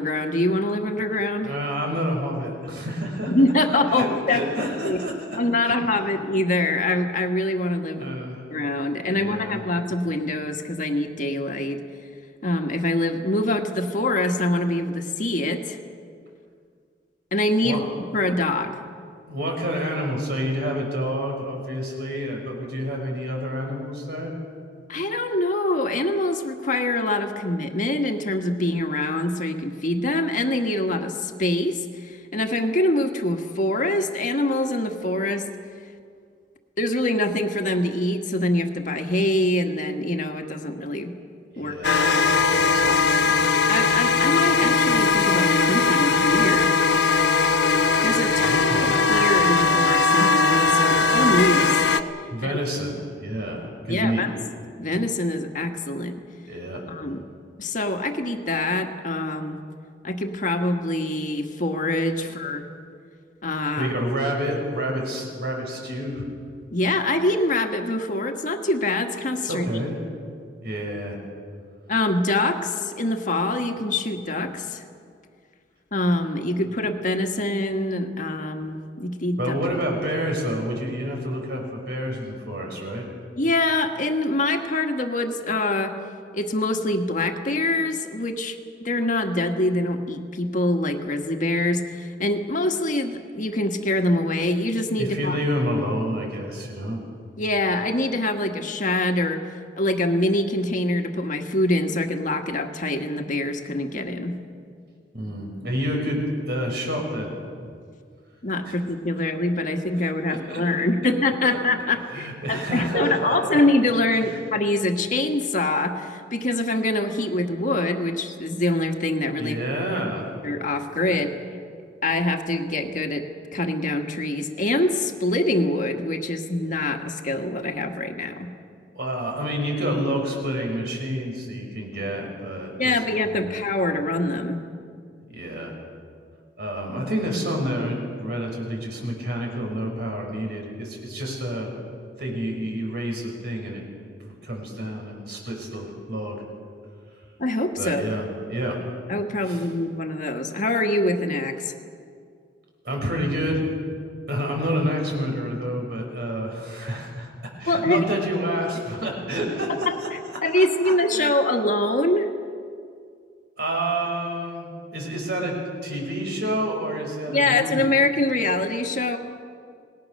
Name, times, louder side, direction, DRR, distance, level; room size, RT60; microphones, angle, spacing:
voice 1, 0.0-1.5 3.3-5.0 5.4-8.2 8.5-11.8 12.4-15.8 17.3-17.8 18.1-18.8 24.9-35.4 36.8-41.1 41.6-42.0 43.7-46.8 48.0-48.5 49.1-51.8 52.4-52.5 53.9-54.3 54.8-56.2 56.9-57.2 57.6-59.6 60.0-62.7 63.4-63.9 66.7-69.6 71.9-74.8 75.9-79.5 83.4-85.9 86.3-95.4 97.4-99.4 99.8-104.3 108.4-119.6 120.4-121.3 122.0-128.5 132.8-134.7 147.4-148.1 149.1-151.7 157.7-158.0 159.9-160.0 160.4-162.3 167.3-169.2, left 2 dB, 45° left, 5 dB, 1.6 m, -24 dB
voice 2, 1.4-3.3 3.9-5.7 8.0-8.5 8.9-9.6 17.6-17.9 19.3-24.3 41.5-43.5 48.4-49.0 52.3-54.2 56.5-56.8 62.2-62.4 63.8-66.3 69.5-70.0 70.6-71.2 79.4-83.1 95.0-97.0 105.1-106.2 106.5-107.3 108.7-108.8 110.0-111.1 111.5-111.6 112.1-113.4 114.2-114.3 119.4-120.3 121.1-121.3 128.9-133.0 133.3-133.5 135.3-135.7 136.6-141.7 142.2-143.8 144.2-146.4 147.8-148.8 149.4-149.6 152.8-153.6 154.3-159.7 160.5-161.3 163.6-165.5 165.8-168.0, equal, 65° right, 1 dB, 5.6 m, -29 dB
sound 1, 41.8-52.0, left 4 dB, 70° left, 1.0 m, -19 dB
27.5 x 19.5 x 6.5 m, 2.2 s
head